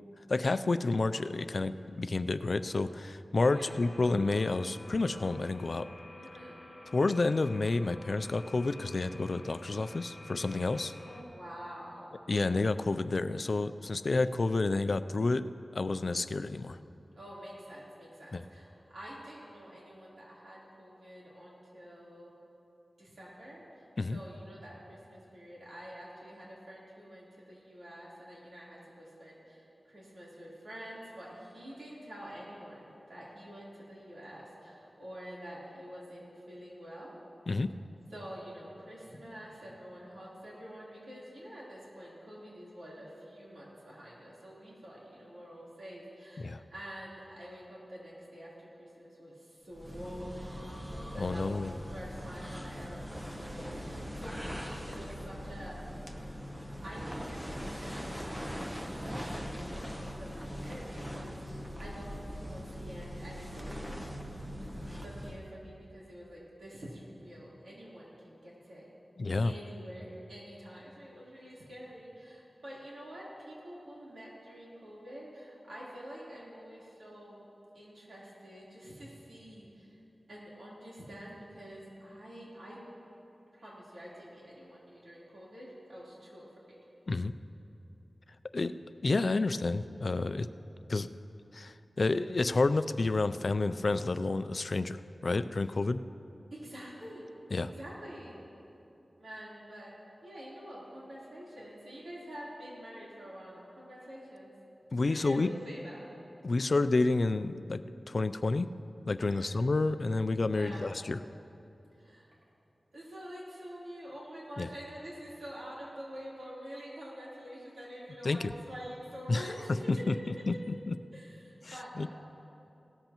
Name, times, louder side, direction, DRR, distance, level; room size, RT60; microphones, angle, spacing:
voice 1, 0.3-5.9 6.9-10.9 12.3-15.5 15.7-16.8 18.3-18.4 24.0-24.2 37.5-37.7 46.4-46.6 51.1-51.7 69.2-69.5 87.1-87.3 88.5-88.7 89.0-90.5 90.9-91.1 91.5-96.0 97.5-97.7 104.9-105.5 106.4-108.7 109.1-111.2 114.6-114.7 118.2-118.5 119.3-119.5 120.1-120.2 120.5-121.0 122.0-122.1, left 3 dB, 55° left, 12 dB, 0.3 m, -30 dB
sound 1, 3.4-11.2, left 1 dB, 35° left, 1.7 m, -51 dB
voice 2, 3.5-3.8 6.2-6.7 11.0-12.1 17.1-22.3 23.0-37.1 38.1-55.8 56.8-68.9 69.4-77.4 77.7-80.0 80.3-82.8 83.5-86.5 96.5-97.2 97.6-98.4 99.2-99.9 100.2-104.5 105.0-106.1 109.3-109.6 110.5-110.9 112.0-112.3 112.9-120.6 121.1-122.1, equal, 85° right, -7 dB, 3.5 m, -47 dB
sound 2, 49.7-65.5, equal, 10° right, 0.8 m, -41 dB
17.5 x 13.5 x 3.0 m, 2.9 s
wide cardioid pair, 90°, 0 cm